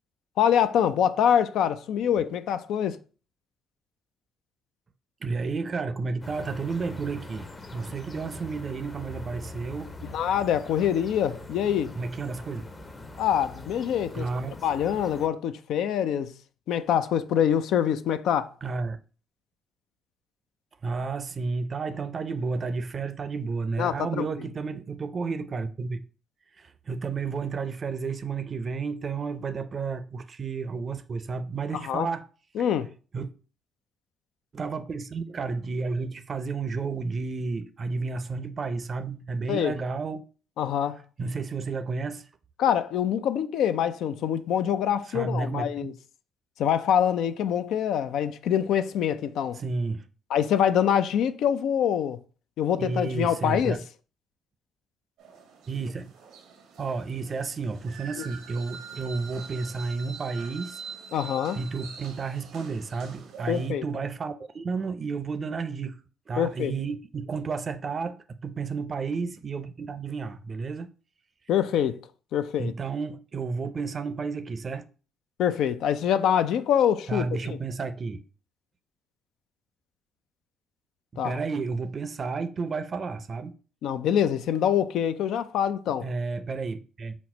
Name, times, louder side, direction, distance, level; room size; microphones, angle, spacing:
voice 1, 0.4-3.0 10.1-12.0 13.2-14.3 14.6-16.3 16.7-18.5 23.8-24.3 31.8-32.1 32.6-32.9 39.5-39.7 40.6-41.0 42.6-45.9 46.6-49.6 50.3-52.2 52.6-53.8 61.1-61.6 63.5-63.8 66.4-66.7 71.5-72.0 72.3-72.7 75.4-77.6 81.2-81.3 83.8-86.1, left 9 dB, 75° left, 0.3 m, -25 dB
voice 2, 5.2-9.9 12.0-12.7 14.1-14.6 18.6-19.0 20.8-26.0 26.6-32.2 32.6-32.7 33.1-33.3 34.5-40.2 41.2-42.3 45.1-45.9 49.5-50.0 52.8-53.8 55.7-56.1 56.8-60.8 61.6-66.0 66.3-70.9 72.6-74.8 77.1-78.2 81.1-83.5 86.0-87.1, right 4 dB, 45° right, 0.5 m, -31 dB
Ambience Dry River - Tenerife, 6.2-15.3, left 1 dB, 30° left, 0.7 m, -43 dB
sound 1, 55.2-63.7, right 6 dB, 85° right, 0.8 m, -44 dB
4.2 x 2.0 x 4.3 m
supercardioid pair, 55°, 0 cm